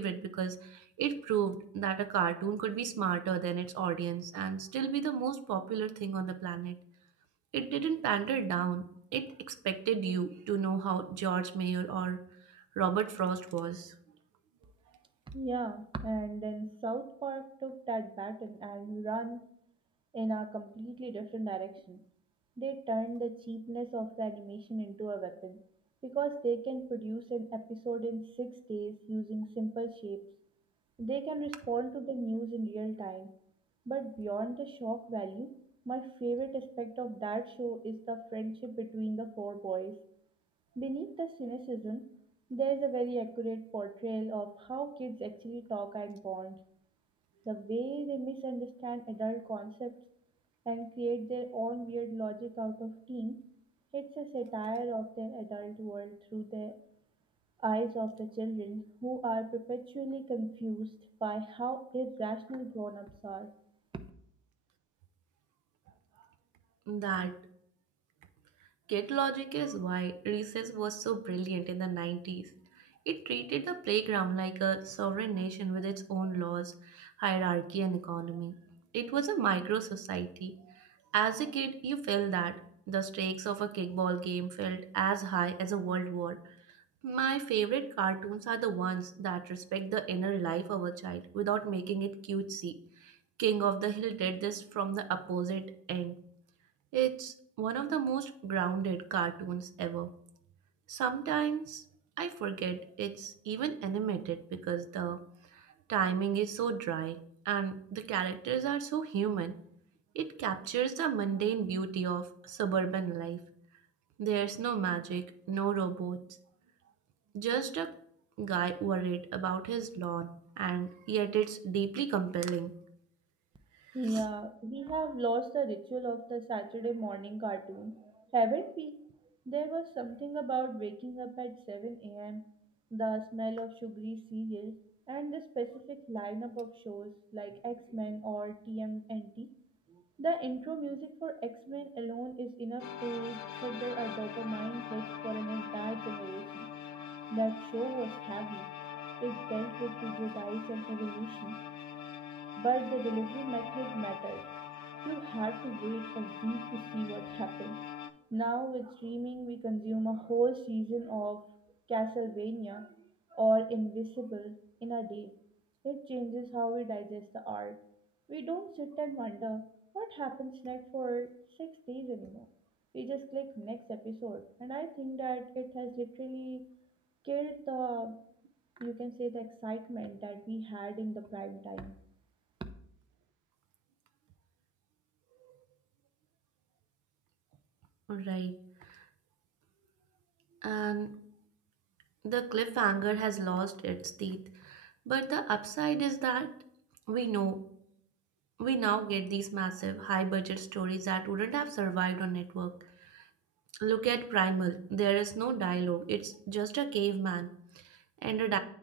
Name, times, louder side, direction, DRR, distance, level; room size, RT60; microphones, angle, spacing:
voice 1, 0.0-6.8 7.5-8.9 9.1-12.2 12.5-13.9 66.9-67.4 68.9-72.5 72.7-78.6 78.9-80.9 81.1-82.6 82.9-86.5 87.0-92.7 93.0-93.1 93.4-96.2 96.9-100.1 100.9-101.8 102.2-105.2 105.5-107.2 107.5-109.5 110.1-113.4 114.2-116.2 117.3-117.9 118.4-120.3 120.6-122.8 124.1-124.2 146.9-147.1 188.1-188.6 188.8-189.0 190.6-191.1 192.2-196.5 197.1-197.6 198.6-202.7 203.0-203.2 203.8-208.6, right 8 dB, 80° right, 10 dB, 0.6 m, -32 dB
voice 2, 15.3-19.5 20.1-22.0 22.6-25.6 26.0-30.2 31.0-33.3 33.9-35.5 35.9-40.0 40.8-42.0 42.5-46.6 47.5-50.0 50.7-53.4 53.9-56.7 57.6-60.9 61.2-63.5 123.9-129.0 129.5-132.4 132.9-134.8 135.1-139.5 139.9-146.7 147.3-148.7 149.2-151.6 152.6-154.5 155.1-157.8 158.3-161.4 161.9-165.3 165.8-167.8 168.3-169.6 169.9-172.5 172.9-176.6 177.2-178.2 178.8-181.9, right 3 dB, 15° right, 9 dB, 0.5 m, -36 dB
sound 1, 142.8-158.1, left 9 dB, 65° left, 0.5 m, -43 dB
8.5 x 3.2 x 3.6 m, 0.69 s
cardioid pair, 90°, 30 cm